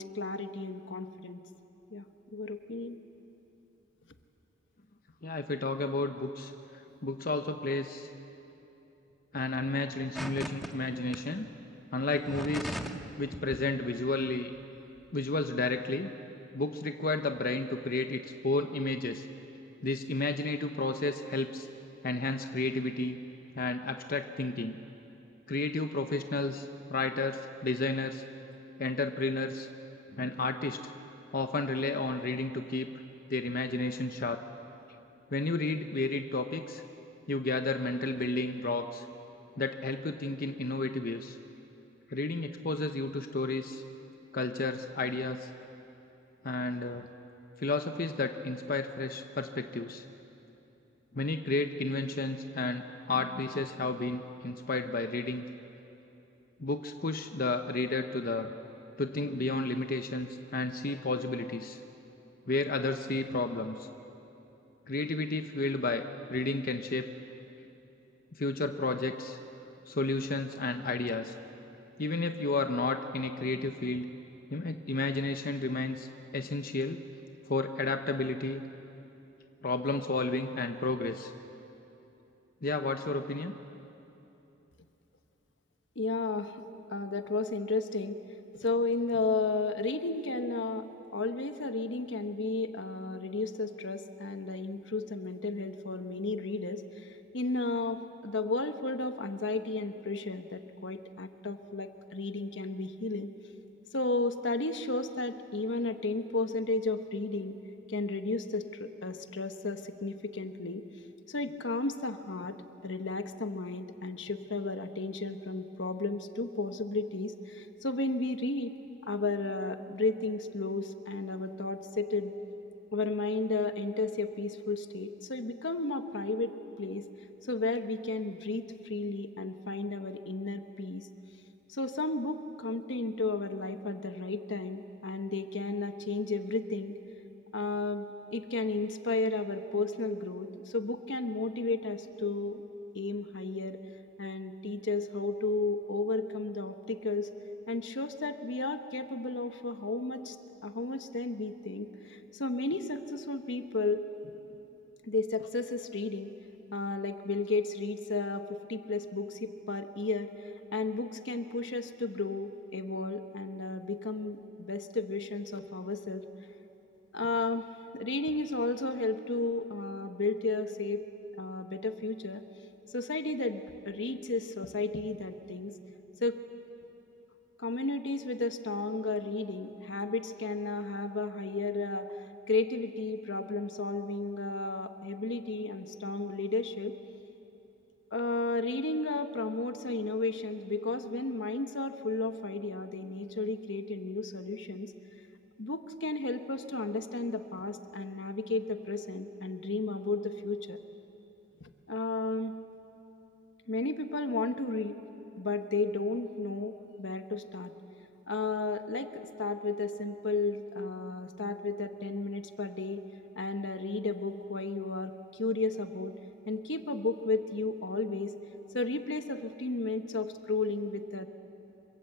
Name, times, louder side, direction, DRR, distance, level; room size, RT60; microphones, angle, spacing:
voice 1, 0.0-1.4 1.9-2.1 2.3-2.9 85.9-86.6 86.9-88.2 88.5-90.9 91.1-103.3 103.9-107.6 107.9-110.8 111.3-112.6 112.8-118.7 119.0-122.3 122.9-127.1 127.5-131.1 131.7-136.9 137.5-142.6 142.9-143.8 144.2-147.3 147.7-150.4 150.6-154.1 155.0-156.3 156.7-160.3 160.7-166.2 167.1-167.7 167.9-171.1 171.4-172.4 172.9-175.7 176.2-176.4 177.6-182.1 182.5-187.0 188.1-194.9 195.6-200.8 201.6-202.5 203.7-205.0 205.4-207.7 208.3-213.0 213.4-216.1 216.5-218.4 218.7-221.3, left 3 dB, 70° left, 9 dB, 1.2 m, -33 dB
voice 2, 5.2-6.5 7.0-8.1 9.3-11.5 11.9-12.8 13.2-14.5 15.1-16.1 16.5-19.3 19.8-21.7 22.0-23.2 23.6-24.7 25.5-28.2 28.8-29.7 30.1-30.9 31.3-32.9 33.3-34.4 35.3-36.8 37.3-39.1 39.6-41.4 42.1-43.8 44.3-45.5 46.4-47.1 47.6-50.0 51.1-55.4 56.6-58.5 59.0-61.8 62.5-63.9 64.9-66.0 66.3-67.0 68.4-69.4 69.9-71.3 72.0-74.1 74.5-77.0 77.5-78.6 79.6-81.3 82.6-83.5, left 2 dB, 50° left, 7 dB, 0.9 m, -32 dB
sound 1, 10.2-10.7 11.1-11.2 12.1-13.0 13.3-13.6, equal, ahead, 1.4 m, -38 dB
27.0 x 25.0 x 8.0 m, 2.9 s
head